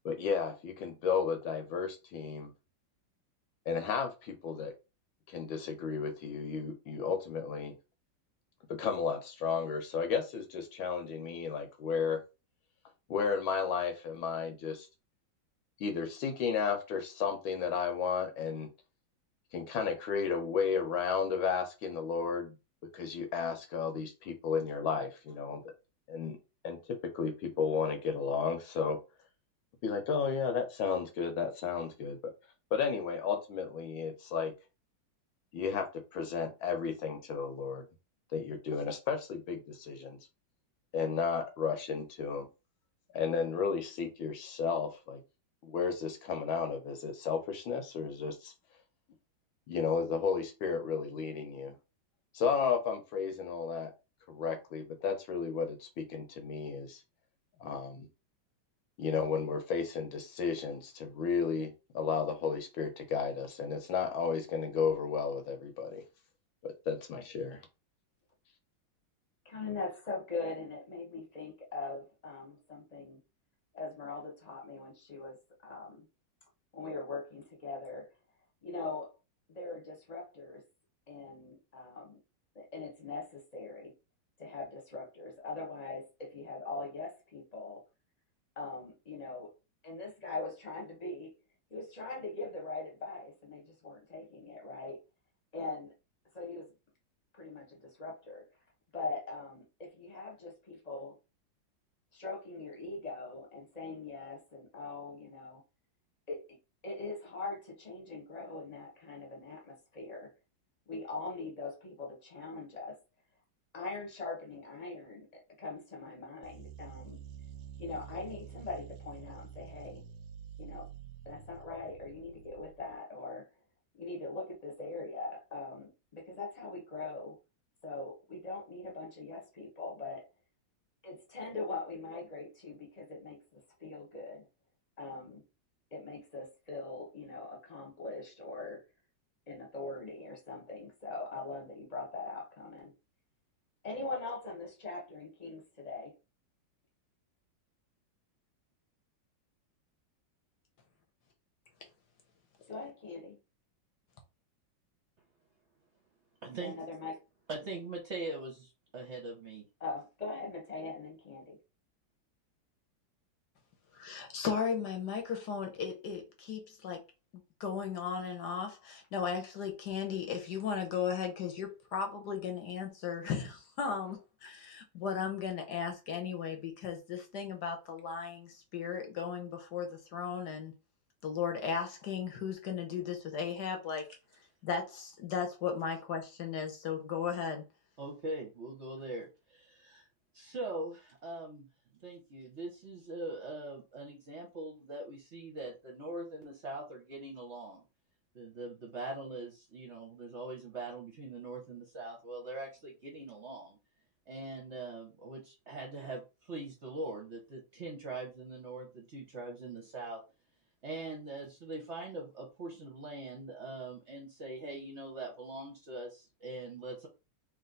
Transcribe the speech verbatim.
But yeah, if you can build a diverse team and have people that can disagree with you, you, you ultimately become a lot stronger. So I guess it's just challenging me, like where, where in my life am I just either seeking after something that I want and can kind of create a way around of asking the Lord because you ask all these people in your life, you know, and, and typically people want to get along. So I'll be like, oh yeah, that sounds good. That sounds good. But, but anyway, ultimately it's like, you have to present everything to the Lord that you're doing, especially big decisions, and not rush into them. And then really seek yourself, like, where's this coming out of? Is it selfishness, or is this, you know, is the Holy Spirit really leading you? So I don't know if I'm phrasing all that correctly, but that's really what it's speaking to me is, um, you know, when we're facing decisions, to really allow the Holy Spirit to guide us. And it's not always going to go over well with everybody, but that's my share. Conan, that's so good, and it made me think of um, something Esmeralda taught me when she was, um, when we were working together. You know, there are disruptors, and um, and it's necessary to have disruptors. Otherwise, if you had all yes people, um, you know, and this guy was trying to be, he was trying to give the right advice, and they just weren't taking it right, and so he was pretty much a disruptor. But um, if you have just people stroking your ego and saying yes and oh, you know, it, it is hard to change and grow in that kind of an atmosphere. We all need those people to challenge us. Iron sharpening iron comes to my mind. Um, you know, I need somebody to point out and say, hey, you know, that's not right, or you need to get with that, or you need to look at this area, um, because that's how we grow. So we don't need a bunch of yes people, but it's ten to what we migrate to because it makes us feel good. Um, it makes us feel, you know, accomplished or in authority or something. So I love that you brought that out, Conan. Anyone else on this chapter in Kings today? Go ahead, Candy. I think another mic. I think Matea was ahead of me. Oh, go ahead, Matea, and then Candy. Sorry, my microphone, it, it keeps like going on and off. No, actually, Candy, if you want to go ahead, because you're probably going to answer um, what I'm going to ask anyway, because this thing about the lying spirit going before the throne and the Lord asking who's going to do this with Ahab, like, That's that's what my question is, so go ahead. Okay, we'll go there. So, um, thank you. This is a, a, an example that we see that the North and the South are getting along. The, the, the battle is, you know, there's always a battle between the North and the South. Well, they're actually getting along, and uh, which had to have pleased the Lord, that the ten tribes in the North, the two tribes in the South. And uh, so they find a, a portion of land um, and say, hey, you know, that belongs to us, and let's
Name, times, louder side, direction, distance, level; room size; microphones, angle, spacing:
voice 1, 0.0-2.5 3.7-4.7 5.3-7.8 8.7-12.2 13.1-14.9 15.8-18.7 19.5-22.5 22.9-25.7 26.1-26.4 26.6-29.0 29.8-32.2 32.7-34.5 35.5-37.8 38.3-40.2 40.9-42.5 43.1-45.2 45.6-48.5 49.7-51.7 52.3-53.9 54.3-57.0 57.6-58.1 59.0-66.0 66.6-67.6, left 6 dB, 90° left, 1.7 m, -33 dB
voice 2, 69.4-73.2 73.7-75.4 75.6-76.0 76.7-78.1 78.6-79.1 79.5-80.6 81.1-82.2 82.5-83.9 84.4-87.8 88.6-89.5 89.8-91.3 91.7-95.0 95.5-95.9 96.3-96.7 97.3-98.4 98.9-101.2 102.1-105.6 106.3-106.5 106.8-110.3 110.9-113.0 113.7-117.2 117.8-120.0 120.6-120.9 121.2-123.5 123.9-127.4 127.8-130.3 131.0-134.5 135.0-135.4 135.9-138.8 139.5-142.9 143.8-146.1 152.7-153.4 156.6-157.2 159.8-161.6 173.9-174.0, left 3 dB, 25° left, 1.1 m, -41 dB
sound 1, 116.4-122.9, right 9 dB, 75° right, 1.1 m, -48 dB
voice 3, 156.4-156.8 157.5-159.7 188.0-190.1 190.3-191.7 191.9-197.9 198.3-203.8 204.3-210.2 210.8-217.1, right 2 dB, 45° right, 1.0 m, -42 dB
voice 4, 163.9-167.0 167.6-180.7 181.2-184.1 184.6-187.6, left 7 dB, 65° left, 1.3 m, -36 dB
3.3 x 3.1 x 3.8 m
omnidirectional pair, 2.1 m